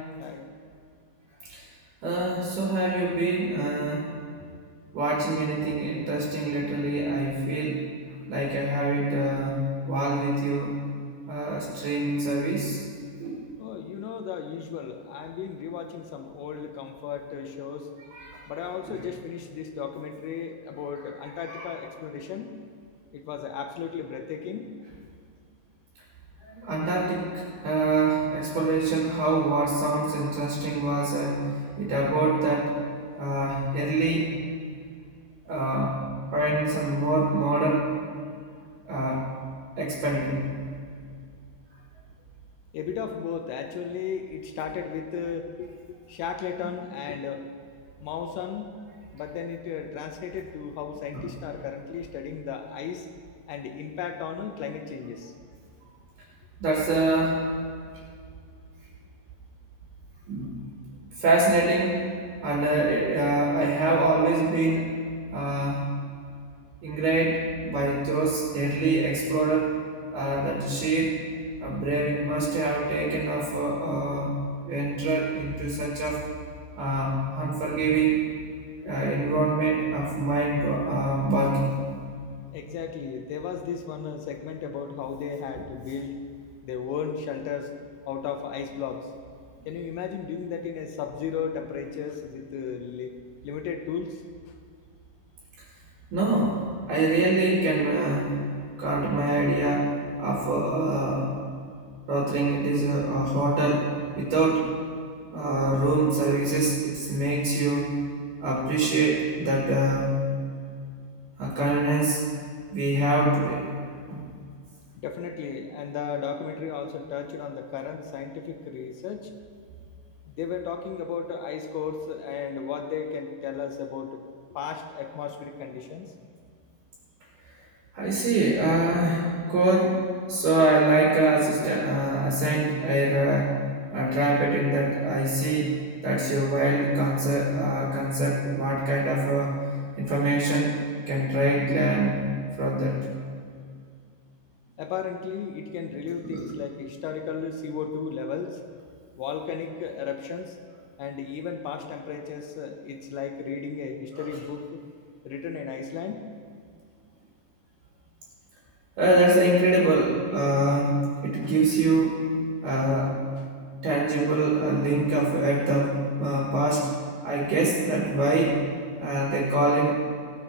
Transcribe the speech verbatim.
Uh, so have you been uh, watching anything interesting lately? I feel like I have it uh, wall with you uh, streaming service. Oh, you know the usual. I've been rewatching some old comfort uh, shows, but I also just finished this documentary about Antarctica exploration. It was absolutely breathtaking. Antarctic uh, exploration, how what sounds interesting was uh, it about that uh, early uh, providing some more modern uh, expanding. A bit of both. Actually, it started with uh, Shackleton and uh, Mawson, but then it uh, translated to how scientists are currently studying the ice and impact on uh, climate changes. That's uh, fascinating, and uh, it, uh, I have always been uh, intrigued by those early explorers. Uh, that sheer uh, bravery must have taken of uh, uh, venture into such a uh, unforgiving uh, environment of mind uh, barking. Exactly. There was this one uh, segment about how they had to build their own shelters out of ice blocks. Can you imagine doing that in a sub-zero temperatures with uh, li- limited tools? No, I really can uh, can't my idea of uh, routine this uh, a hotel without uh, room services. It makes you appreciate that uh, uh, kindness we have today. Definitely. And the documentary also touched on the current scientific research. They were talking about ice cores and what they can tell us about past atmospheric conditions. I see. Uh, cool. So I like uh, assistant uh, assigned I uh, uh, trap it in that. I see that's your wild concept. Uh, concept. What kind of uh, information can try learn from that? Apparently, it can relieve things like historical C O two levels, volcanic eruptions, and even past temperatures. It's like reading a history book written in Iceland. Uh, that's incredible. Uh, it gives you a tangible uh, link of at the uh, past. I guess that why uh, they call it.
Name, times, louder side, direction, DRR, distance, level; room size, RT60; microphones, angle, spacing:
voice 1, 2.0-4.0 4.9-7.8 8.3-10.7 11.3-12.8 13.2-13.4 18.1-18.5 21.5-21.7 26.4-31.4 31.8-32.7 33.1-34.3 35.5-35.9 36.3-37.9 38.9-39.2 39.8-40.4 51.1-51.3 56.6-57.4 60.3-60.5 61.2-62.0 62.4-64.9 65.3-65.8 66.8-69.7 70.1-71.2 71.6-74.3 74.6-76.2 76.8-78.2 78.8-81.7 96.1-98.3 98.8-99.9 100.2-101.3 102.1-103.9 104.2-104.7 105.3-107.9 108.4-110.2 111.4-112.2 112.7-113.6 114.1-114.2 127.9-130.0 130.3-133.5 133.9-135.8 136.0-139.5 140.0-140.7 141.1-142.2 142.6-143.0 146.2-146.5 154.2-154.3 159.0-162.2 162.6-163.1 163.8-166.9 167.2-168.6 169.0-170.0, right 2 dB, 60° right, -3 dB, 3.1 m, -24 dB
voice 2, 13.6-17.9 18.5-22.5 23.1-24.7 42.7-45.7 46.1-47.4 48.0-48.7 49.1-53.1 53.5-55.3 82.5-86.2 86.6-87.7 88.1-89.1 89.7-93.1 93.4-94.2 98.4-98.5 115.0-119.3 120.3-124.2 124.5-126.1 144.8-148.6 149.2-150.6 151.0-154.8 155.3-156.2 161.4-161.5 163.4-163.5, left 7 dB, 80° left, 6 dB, 3.2 m, -34 dB
16.5 x 10.5 x 4.5 m, 2.2 s
omnidirectional pair, 6.0 m